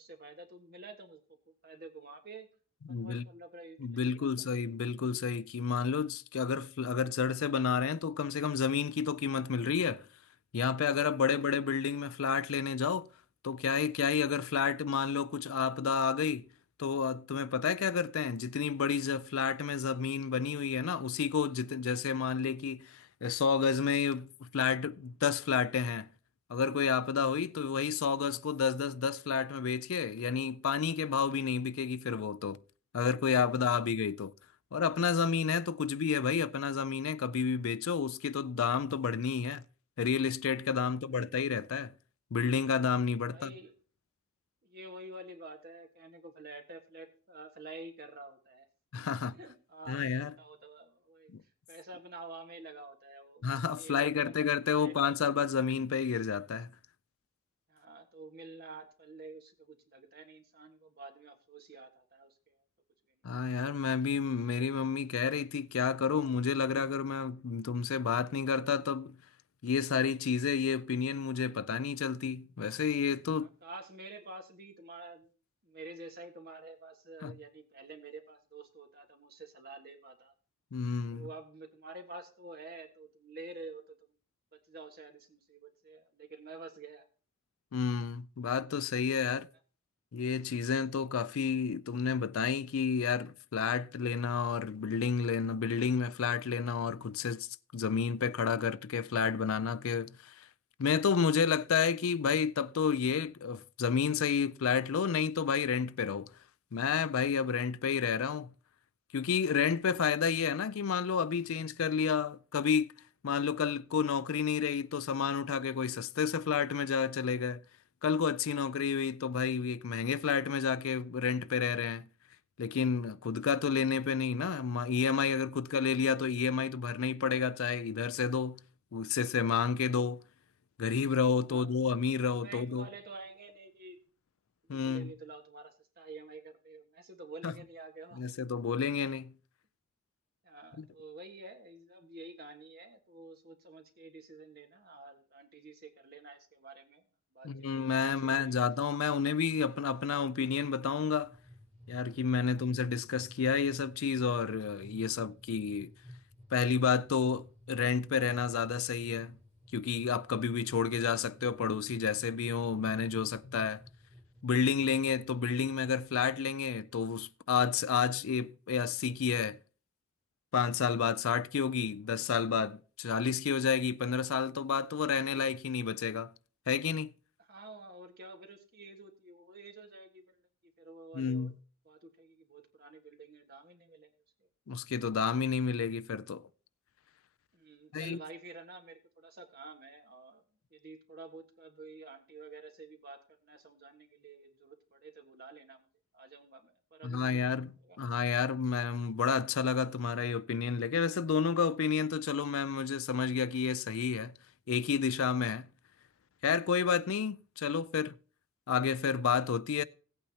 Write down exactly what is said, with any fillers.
उससे फ़ायदा तो मिला तो मुझको खूब फ़ायदे को वहाँ पे बिल कन्वर्ट मतलब अपना यूटिलाइज़ किया बिल्कुल मैंने। सही, बिल्कुल सही कि मान लो कि अगर अगर जड़ से बना रहे हैं तो कम से कम जमीन की तो कीमत मिल रही है। यहाँ पे अगर आप बड़े बड़े बिल्डिंग में फ्लैट लेने जाओ तो क्या ही क्या ही, अगर फ्लैट मान लो कुछ आपदा आ गई तो तुम्हें पता है क्या करते हैं, जितनी बड़ी ज- फ्लैट में जमीन बनी हुई है ना उसी को जित जैसे मान ले कि सौ गज में ये फ्लैट, दस फ्लैटें हैं, अगर कोई आपदा हुई तो वही सौ गज को दस दस दस फ्लैट में बेच के, यानी पानी के भाव भी नहीं बिकेगी फिर वो तो, अगर कोई आपदा आ भी गई तो। और अपना जमीन है तो कुछ भी है भाई, अपना जमीन है कभी भी बेचो उसकी तो दाम तो बढ़नी ही है। रियल एस्टेट का दाम तो बढ़ता ही रहता है, बिल्डिंग का दाम नहीं बढ़ता। भाई ये वही वाली बात है, कहने को फ्लैट है, फ्लैट फ्लाई ही कर रहा होता है। हाँ हाँ यार। मोटा होता वही, पैसा अपना हवा में ही लगा होता है वो, हाँ, ये फ्लाई कहता करते करते वो फ्लैट। पांच साल बाद जमीन पे ही गिर जाता है। हाँ तो मिलना हाथ पल्ले उसका कुछ लगता है नहीं इंसान को, बाद में अफसोस ही याद आता है उसके बाद तो कुछ भी नहीं। हाँ यार, मैं भी, मेरी मम्मी कह रही थी क्या करूं, मुझे लग रहा अगर मैं तुमसे बात नहीं करता तब ये सारी चीजें, ये ओपिनियन मुझे पता नहीं चलती वैसे ये तो। हाँ काश मेरे पास भी तुम्हारा, मेरे जैसा ही तुम्हारे पास, यानी पहले मेरे पास दोस्त होता तो मुझसे सलाह ले पाता। तो हम्म। अब मैं तुम्हारे पास तो है तो तुम ले रहे हो तो तुम बच जाओ शायद इस मुसीबत से, लेकिन मैं फंस गया। हम्म, बात तो सही है यार। ये चीजें तो काफी तुमने बताई कि यार फ्लैट लेना और बिल्डिंग लेना, बिल्डिंग में फ्लैट लेना और खुद से जमीन पे खड़ा करके फ्लैट बनाना के, मैं तो मुझे लगता है कि भाई तब तो ये जमीन से ही फ्लैट लो, नहीं तो भाई रेंट पे रहो। मैं भाई अब रेंट पे ही रह रहा हूँ, क्योंकि रेंट पे फायदा ये है ना कि मान लो अभी चेंज कर लिया, कभी मान लो कल को नौकरी नहीं रही तो सामान उठा के कोई सस्ते से फ्लैट में जा चले गए, कल को अच्छी नौकरी हुई तो भाई एक महंगे फ्लैट में जाके रेंट पे रह रहे हैं। लेकिन खुद का तो लेने पे नहीं ना, ईएमआई अगर खुद का ले लिया तो ईएमआई तो भरना ही पड़ेगा, चाहे इधर से दो, उससे से मांग के दो, गरीब रहो तो हाँ दो, अमीर रहो तो बैंक दो। वाले तो आएंगे नहीं कि बोलेंगे हम्म। कि तो लाओ तुम्हारा सस्ता ईएमआई कर दे, ऐसे तो बोलेंगे नहीं आगे वो। ऐसे तो बोलेंगे नहीं। हाँ तो वही है, सब यही कहानी है, तो सोच समझ के डिसीजन लेना और आंटी जी से कर लेना इसके बारे में हम्म, बातचीत, उनसे मैं पूछ मैं लेना। जाता हूँ, मैं उन्हें भी अपना अपना ओपिनियन बताऊंगा यार कि मैंने तुमसे डिस्कस किया है ये सब चीज़, और ये सब की पहली बात तो रेंट पे रहना ज़्यादा सही है, क्योंकि आप कभी भी छोड़ के जा सकते हो, पड़ोसी जैसे भी हो मैनेज हो सकता है। बिल्डिंग लेंगे तो बिल्डिंग में अगर फ्लैट लेंगे तो उस आज आज ये अस्सी की है, पाँच साल बाद साठ की होगी, दस साल बाद चालीस की हो जाएगी, पंद्रह साल तो बाद तो वो रहने लायक ही नहीं बचेगा, है कि नहीं। हाँ और क्या, फिर उसकी एज होती है, वो एज हो जाएगी बिल्डिंग की, फिर वो वाली हम्म। बात उठेगी कि बहुत पुरानी बिल्डिंग है, दाम ही नहीं मिलेंगे उसके। उसकी तो दाम ही नहीं मिलेगी फिर तो। हम्म, चल भाई। भाई फिर है ना, मेरे को थोड़ा सा काम है, और यदि थोड़ा बहुत कभी आंटी वगैरह से भी बात करना है समझाने के लिए जरूरत पड़े तो बुला लेना मुझे, आ जाऊंगा मैं, पर अभी हाँ छोड़ यार। दूंगा। हाँ यार, मैं बड़ा अच्छा लगा तुम्हारा ये ओपिनियन लेके, वैसे दोनों का ओपिनियन तो चलो मैं मुझे समझ गया कि ये सही है, एक ही दिशा में है। खैर कोई बात नहीं, चलो फिर आगे फिर बात होती है।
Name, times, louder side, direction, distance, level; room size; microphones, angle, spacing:
voice 1, 0.0-2.5 2.9-4.5 40.9-41.0 43.3-43.7 44.6-48.7 49.3-51.3 51.7-54.3 54.7-55.1 57.7-62.6 73.3-75.3 75.6-80.3 81.1-84.1 84.7-87.1 131.5-131.8 132.4-134.0 134.7-138.2 140.4-147.0 147.3-148.7 149.1-149.2 177.4-180.4 180.8-181.5 181.8-184.1 184.4-184.5 187.5-190.4 190.7-195.9 196.1-198.0, right 2 dB, 50° right, 1.5 m, -49 dB
voice 2, 2.9-3.2 3.8-10.0 10.5-13.1 13.4-16.4 16.8-26.1 26.5-32.6 32.9-34.3 34.7-39.6 40.0-41.9 42.3-43.5 48.9-49.4 49.9-50.3 51.3-51.4 53.4-56.7 63.2-69.2 69.6-73.5 77.2-77.3 80.7-81.2 87.7-89.5 90.1-97.5 97.7-100.3 100.8-106.3 106.7-108.5 109.1-112.9 113.2-117.6 118.0-122.0 122.6-128.6 128.9-130.2 130.8-132.8 134.7-135.1 137.4-137.5 138.2-139.3 140.8-140.9 147.4-151.3 151.9-155.9 156.5-159.4 159.7-163.8 164.4-169.6 170.5-176.3 176.7-177.1 181.1-181.6 184.7-186.4 187.9-188.2 197.0-197.7 198.0-204.3 204.7-205.7 206.4-208.1 208.7-209.8, left 6 dB, 85° left, 0.4 m, -30 dB
sound 1, 151.2-166.4, left 1 dB, 25° right, 2.6 m, -57 dB
17.0 x 8.6 x 2.8 m
head